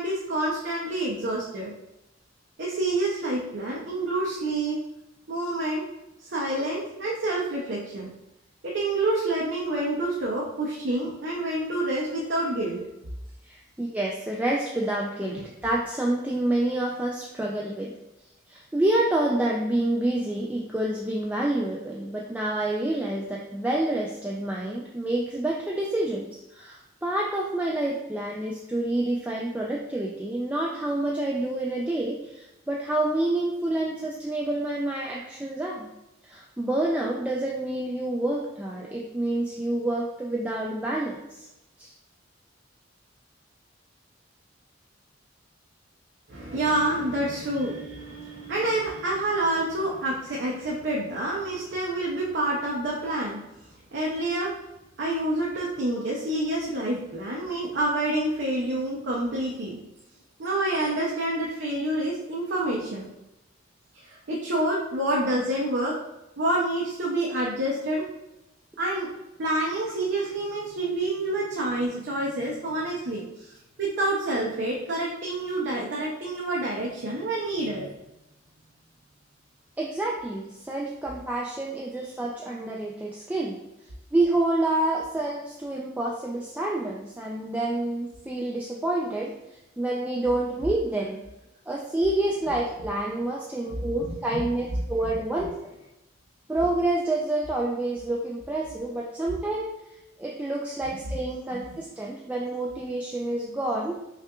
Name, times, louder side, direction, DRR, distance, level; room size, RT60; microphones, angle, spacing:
voice 1, 0.0-1.7 2.6-4.8 5.3-5.9 6.2-8.1 8.6-12.8 46.3-53.4 53.9-54.5 55.0-59.8 60.4-63.1 64.3-66.0 66.4-68.1 68.8-69.1 69.4-73.2 73.8-77.9 93.7-94.8 95.4-95.5 100.9-101.1 101.5-101.7, right 1 dB, 60° right, -4 dB, 0.6 m, -28 dB
voice 2, 13.4-17.9 18.5-35.9 36.2-41.5 41.8-41.9 46.8-47.0 56.0-56.1 65.1-65.2 79.8-83.6 84.1-89.3 89.8-91.2 91.7-95.5 96.5-99.7 100.2-104.0, right 1 dB, 10° right, -3 dB, 0.3 m, -28 dB
5.5 x 2.4 x 2.3 m, 0.93 s
head